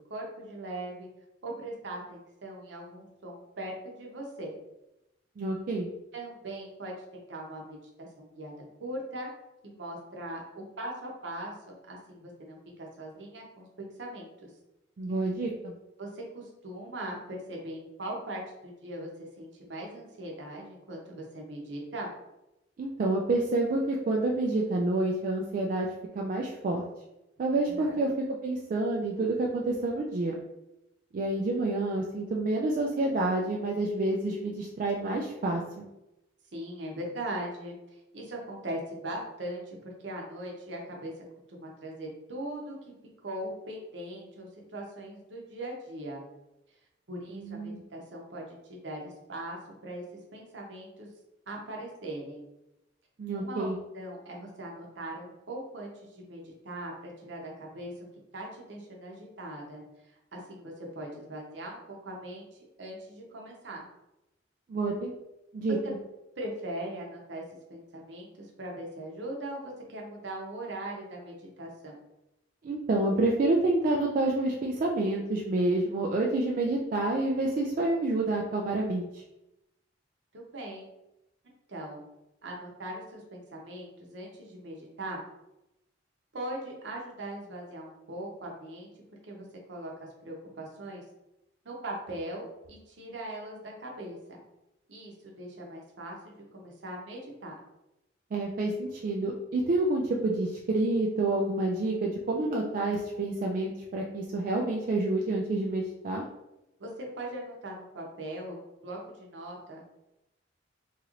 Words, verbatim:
o corpo de leve ou prestar atenção em algum som perto de você. Também pode tentar uma meditação guiada curta que mostra o passo a passo, assim você não fica sozinha com os pensamentos. Você costuma perceber em qual parte do dia você sente mais ansiedade enquanto você medita? Então, eu percebo que quando eu medito à noite, a ansiedade fica mais forte. Talvez porque eu Aham. fico pensando em tudo que aconteceu no dia. E aí de manhã eu sinto menos ansiedade, mas às vezes me distrai mais fácil. Sim, é verdade. Isso acontece bastante porque à noite a cabeça costuma trazer tudo o que ficou pendente ou situações do dia a dia. Por isso, a Hum, meditação pode te dar espaço para esses pensamentos aparecerem. Uma ok. opção é você anotar um pouco antes de meditar para tirar da cabeça o que está te deixando agitada. Assim você pode esvaziar um pouco a mente antes de começar. Boa di- Você dica. prefere anotar esses pensamentos para ver se ajuda ou você quer mudar o horário da meditação? Então, eu prefiro tentar anotar os meus pensamentos mesmo antes de meditar e ver se isso ajuda a acalmar a mente. Tudo bem. Então, anotar os seus pensamentos antes de meditar pode ajudar a esvaziar um pouco a mente, porque você coloca as preocupações no papel e tira elas da cabeça. Isso deixa mais fácil de começar a meditar. É, faz sentido. E tem algum tipo de escrita ou alguma dica de como anotar esses pensamentos para que isso realmente ajude antes de meditar? Você pode anotar no papel, ou no bloco de nota,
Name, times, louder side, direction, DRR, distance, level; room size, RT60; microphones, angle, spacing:
voice 1, 0.1-1.1 1.4-4.5 6.1-8.5 8.8-9.3 9.6-14.5 16.0-22.1 27.6-28.0 36.5-42.9 43.2-46.2 47.1-48.4 48.7-50.0 50.3-51.1 51.5-52.4 53.3-53.7 53.9-58.0 58.3-62.5 62.8-63.8 66.4-67.4 67.7-72.0 80.3-80.9 81.7-82.0 82.4-85.2 86.3-88.9 89.3-91.0 91.6-94.4 94.9-96.2 96.5-97.6 106.8-109.9, right 1 dB, 70° right, -1 dB, 0.8 m, -40 dB
voice 2, 5.4-5.9 15.0-15.7 22.8-25.9 26.1-26.8 27.4-28.1 28.4-30.3 31.1-35.8 47.3-47.8 53.2-53.8 64.7-65.1 65.5-65.8 72.6-79.2 98.3-106.2, right 2 dB, 45° right, -1 dB, 0.3 m, -28 dB
2.9 x 2.5 x 3.0 m, 0.92 s
head